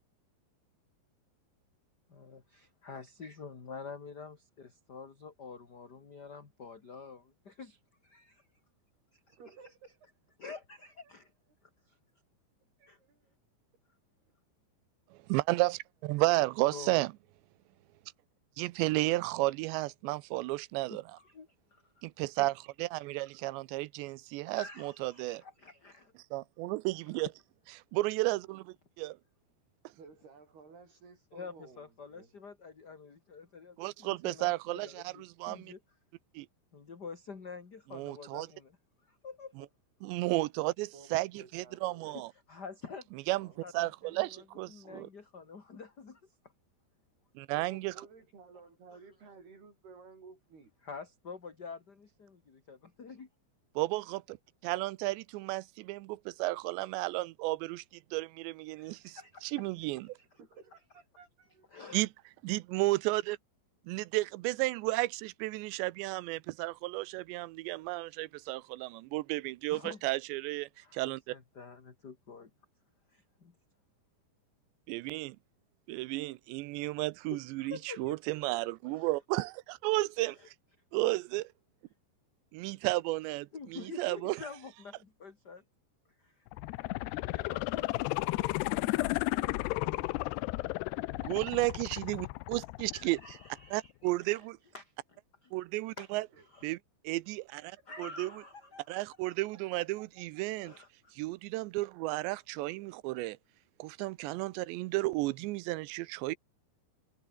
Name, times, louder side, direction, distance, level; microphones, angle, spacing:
voice 1, 2.1-7.2 7.6-7.7 8.1-8.2 9.5-9.6 10.4-11.3 11.6-12.0 12.9-13.0 16.7-17.0 20.9-22.0 24.5-26.1 27.1-27.3 31.3-35.8 36.7-38.8 39.0-39.7 42.0-43.1 43.6-46.2 48.9-49.0 50.8-53.3 58.8-59.7 61.7-62.0 69.7-70.0 70.8-72.5 73.1-73.6 77.3-78.3 78.9-79.1 79.9-80.1 80.3-80.5 83.5-85.6 86.2-86.5 87.3-90.3 90.9-91.0 91.9-92.0 92.9-94.5 94.7-95.5 96.0-96.1 96.5-96.7 97.9-99.0 100.6-101.1, left 5 dB, 30° left, 2.3 m, -48 dB
voice 2, 9.4-10.1 12.8-13.4 30.0-32.3 40.9-42.2 43.4-43.6 47.5-50.7 60.4-61.7 96.3-96.4 97.8-98.8, right 5 dB, 65° right, 9.4 m, -55 dB
voice 3, 15.1-17.1 18.6-21.0 22.0-25.4 26.3-27.3 27.9-29.2 33.8-35.7 36.3-36.5 37.9-38.5 39.6-39.7 40.0-42.3 43.1-43.5 43.7-45.1 47.4-47.9 53.8-54.4 54.6-57.8 58.1-59.2 59.5-60.1 61.9-62.1 62.4-63.4 63.9-71.4 74.9-75.4 75.9-80.3 80.9-81.5 82.5-84.4 91.2-93.2 93.7-94.6 95.5-96.3 96.6-96.8 97.0-98.3 98.9-100.7 101.1-103.4 103.8-106.4, right 20 dB, 85° right, 3.0 m, -33 dB
sound 1, 86.5-93.5 93.9-94.0, left 21 dB, 80° left, 2.6 m, -33 dB
omnidirectional pair, 5.0 m